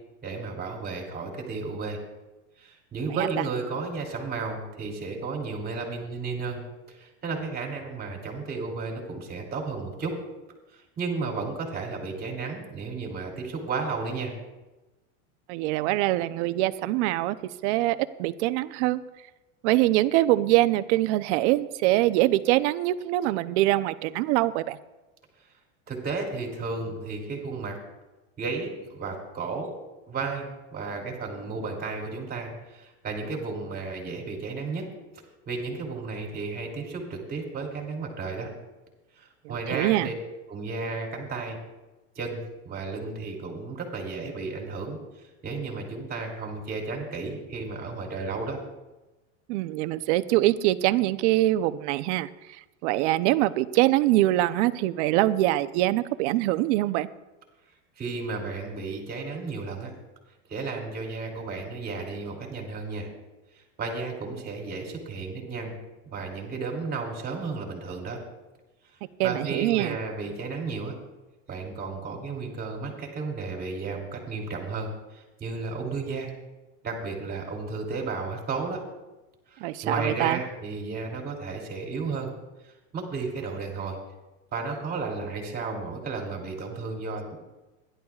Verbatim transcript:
để mà bảo vệ khỏi cái tia u vê. Những Vậy với hả những ta? người có da sẫm màu thì sẽ có nhiều melanin hơn, nên là cái khả năng mà chống tia u vê nó cũng sẽ tốt hơn một chút. Nhưng mà vẫn có thể là bị cháy nắng nếu như mà tiếp xúc quá lâu đấy nha. Ờ, vậy là hóa ra là người da sẫm màu á thì sẽ ít bị cháy nắng hơn. Vậy thì những cái vùng da nào trên cơ thể sẽ dễ bị cháy nắng nhất nếu mà mình đi ra ngoài trời nắng lâu vậy bạn? Thực tế thì thường thì cái khuôn mặt, gáy và cổ, vai và cái phần mu bàn tay của chúng ta là những cái vùng mà dễ bị cháy nắng nhất. Vì những cái vùng này thì hay tiếp xúc trực tiếp với cái nắng mặt trời đó. Rồi, Ngoài mình hiểu ra nha. thì vùng da cánh tay, chân và lưng thì cũng rất là dễ bị ảnh hưởng nếu như mà chúng ta không che chắn kỹ khi mà ở ngoài trời lâu đó. Ừm, vậy mình sẽ chú ý che chắn những cái vùng này ha. Vậy, à, nếu mà bị cháy nắng nhiều lần á thì về lâu dài da nó có bị ảnh hưởng gì hông bạn? Khi mà bạn bị cháy nắng nhiều lần á, sẽ làm cho da của bạn nó già đi một cách nhanh hơn nha. Và da cũng sẽ dễ xuất hiện nếp nhăn và những cái đốm nâu sớm hơn là bình thường đó. Ô kê, Và mình hiểu khi nha. mà bị cháy nắng nhiều á, bạn còn có cái nguy cơ mắc các cái vấn đề về da một cách nghiêm trọng hơn như là ung thư da, đặc biệt là ung thư tế bào hắc tố đó. Ôi, sợ Ngoài vậy ta? ra thì da nó có thể sẽ yếu hơn, mất đi cái độ đàn hồi và nó khó lành lại sau mỗi cái lần mà bị tổn thương do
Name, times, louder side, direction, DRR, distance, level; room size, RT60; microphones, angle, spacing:
voice 1, 0.2-2.0 2.6-6.6 6.9-10.2 10.7-14.3 25.9-27.8 28.4-29.7 30.1-34.8 35.5-38.5 39.2-40.1 40.5-41.6 42.1-45.0 45.4-48.6 58.0-59.9 60.5-63.1 63.8-65.8 66.0-68.2 69.2-71.0 71.5-76.3 76.8-78.8 79.5-82.3 82.6-84.0 84.5-87.4, right 4 dB, 25° right, 2 dB, 2.9 m, -33 dB
voice 2, 15.5-17.4 17.6-19.0 19.6-24.8 39.4-40.1 49.5-52.3 52.8-57.1 69.2-70.0 79.6-80.4, right 16 dB, 60° right, 12 dB, 0.7 m, -24 dB
28.0 x 11.5 x 2.4 m, 1.1 s
supercardioid pair, 140°, 38 cm